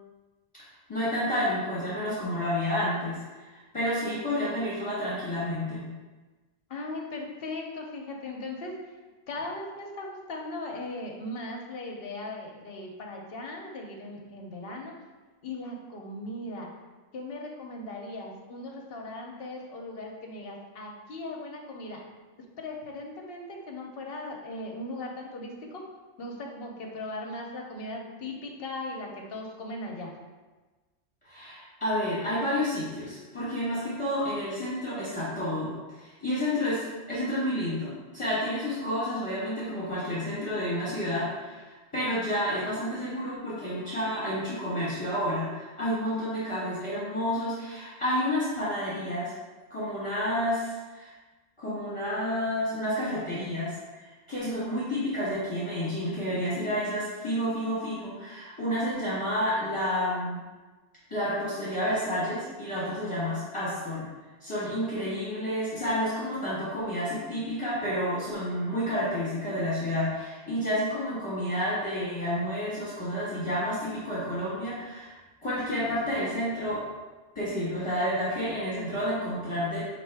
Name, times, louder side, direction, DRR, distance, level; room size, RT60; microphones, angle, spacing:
voice 1, 0.9-5.8 31.2-35.7 35.9-49.3 49.7-51.1 51.6-53.7 54.0-60.4 61.1-64.0 64.4-75.1 75.4-76.8 77.3-79.9, equal, 25° left, -10 dB, 1.2 m, -30 dB
voice 2, 6.7-8.7 9.3-14.9 15.4-16.7 17.1-22.0 22.6-25.8 26.2-30.2, left 2 dB, 55° left, 0 dB, 0.8 m, -38 dB
5.2 x 2.9 x 3.4 m, 1.3 s
omnidirectional pair, 1.3 m